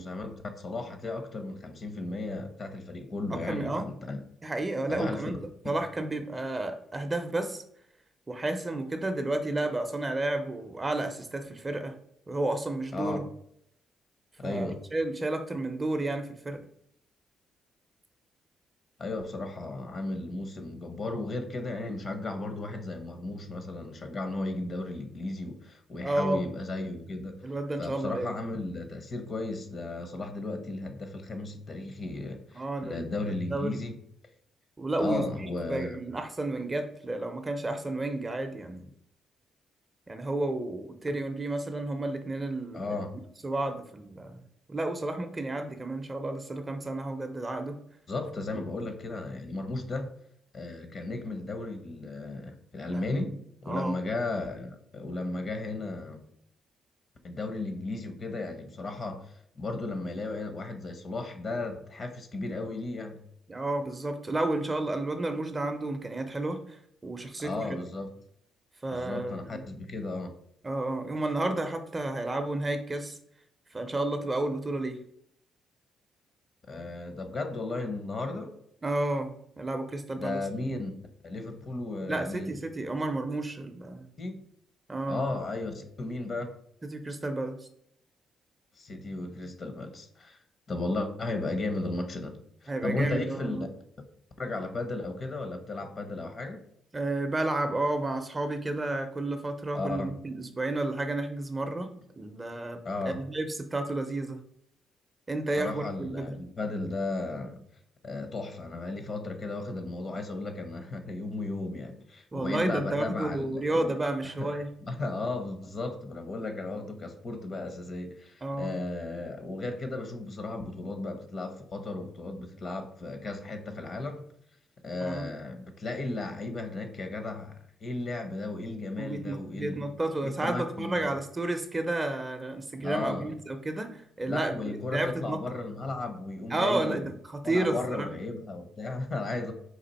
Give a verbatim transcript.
المساهمات بتاعت صلاح هتلاقي اكتر من خمسين في المية بتاعت الفريق كله اه كان يعني اه فانت دي حقيقة. لا طبعا الفريق. وكمان صلاح كان بيبقى أهداف بس وحاسم وكده، دلوقتي لا بقى صانع لعب وأعلى أسيستات في الفرقة، وهو أصلا مش اه. دوره، ايوه. فشايل شايل أكتر من دور يعني في الفرقة. ايوه بصراحة عامل موسم جبار، وغير كده يعني نشجع برضو واحد زي مرموش مثلا، نشجع ان هو يجي الدوري الانجليزي و- ويحاول اه يبقى زيه وكده. الواد ده إن شاء الله فبصراحة هيبقى. عامل تأثير كويس. ده صلاح دلوقتي الهداف الخامس التاريخي اه للدوري للدوري. الانجليزي. ولا اه و ويستحق من أحسن وينجات، لو ما كانش أحسن وينج عادي يعني. يعني هو وتيري اونري مثلا هما الاثنين اللي اه بينافسوا بعض في ال... لا وصلاح ممكن يعدي كمان ان شاء الله، لسه له كام سنه اهو جدد عقده. بالظبط زي ما بقول لك كده. يعني مرموش ده آه، كان نجم الدوري ال- آه، الألماني. الالماني ولما اه جه ولما جه هنا الدوري الانجليزي وكده، يعني بصراحة برضو لما يلاقي واحد زي صلاح ده حافز كبير قوي ليه يعني. اه بالظبط. لا وان شاء الله الواد مرموش ده عنده امكانيات حلوه وشخصيته اه حلوه. بالظبط. ف بالظبط انا حاسس بكده اه. اه آه، هما النهارده حتى هيلعبوا نهائي الكاس، فان شاء الله تبقى اول بطوله ليه. آه، ده بجد والله النهارده. اه هيلعبوا كريستال ده بالاس. مين؟ ليفربول لا سيتي ومين؟ سيتي عمر مرموش ال... سيتي. اه اه ايوه سيتي ومين بقى؟ سيتي كريستال بالاس. سيتي وكريستال بالاس. طب والله هيبقى جامد الماتش ده. هيبقى طب وانت جامد ليك في ال- اه. بتتفرج على بادل او كده، ولا بتلعب بادل او حاجه؟ أه بلعب اه مع أصحابي كده كل فترة، كل اه. ممكن أسبوعين ولا حاجة نحجز مرة ال- اه الفايبس بتاعته لذيذة. أنت إيه بصراحه أخبارك في ال- البدل؟ البادل ده آه، تحفه. انا بقالي فتره كده واخد الموضوع، عايز اقول لك انا يوم ويوم يعني. والله وبقيت ده بقى أنت واخده بتابع ال... رياضة بقى مش هواية. اه بالظبط. انا بقول لك انا واخده كسبورت بقى اساسيه. اه آه وغير كده بشوف بصراحه بطولات بقى بتتلعب في قطر، وبطولات بتتلعب في كذا حته في العالم. اه آه بتلاقي اللعيبه هناك يا جدع، ايه اللعب ده وايه الجمال ده وبيتنط- وايه ال... بيتنططوا ايه ساعات التمكن بتفرج على ده. ستوريز كده على انستجرام أو ريلز اه. أو كده. لا لا والكرة اللعيبة تطلع بره بتتنطط. الملعب ويقوم اه لا جاي ده طالع خطير بره الصراحة. وجايبها وبتاع. انا عايز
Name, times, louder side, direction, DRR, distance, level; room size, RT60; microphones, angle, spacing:
voice 1, 0.0-4.2 4.9-5.3 12.9-13.2 14.4-14.8 19.0-27.4 27.8-34.0 35.0-36.0 42.7-43.1 48.1-50.1 50.5-53.3 53.6-56.2 57.2-63.2 67.4-68.1 68.9-70.4 76.7-78.5 80.2-80.9 81.2-82.6 84.2-84.4 85.1-86.6 88.8-90.4 90.7-92.4 92.6-93.6 94.4-96.6 99.7-100.1 102.8-103.2 105.6-107.6 108.0-113.9 114.2-114.5 114.8-124.3 124.8-129.9 130.2-131.1 132.8-133.3 134.2-137.2 137.4-139.5, left 2 dB, 45° left, 7 dB, 0.8 m, -35 dB
voice 2, 3.3-3.9 4.4-5.4 5.6-7.6 8.3-12.0 12.3-13.2 14.4-16.6 26.0-26.5 27.4-28.3 32.6-33.8 34.8-38.9 40.1-43.0 43.4-47.8 52.9-53.4 53.7-54.0 63.5-67.8 68.8-69.6 70.6-73.2 73.7-75.0 78.8-80.4 82.1-84.1 84.9-85.2 86.8-87.7 92.7-93.6 96.9-101.9 102.2-102.8 103.1-104.4 105.3-106.3 112.3-114.7 118.4-118.7 125.0-125.3 129.0-135.4 136.5-138.1, right 2 dB, 25° right, 7 dB, 0.6 m, -31 dB
4.2 x 2.4 x 4.1 m, 0.68 s
cardioid pair, 85°, 0 cm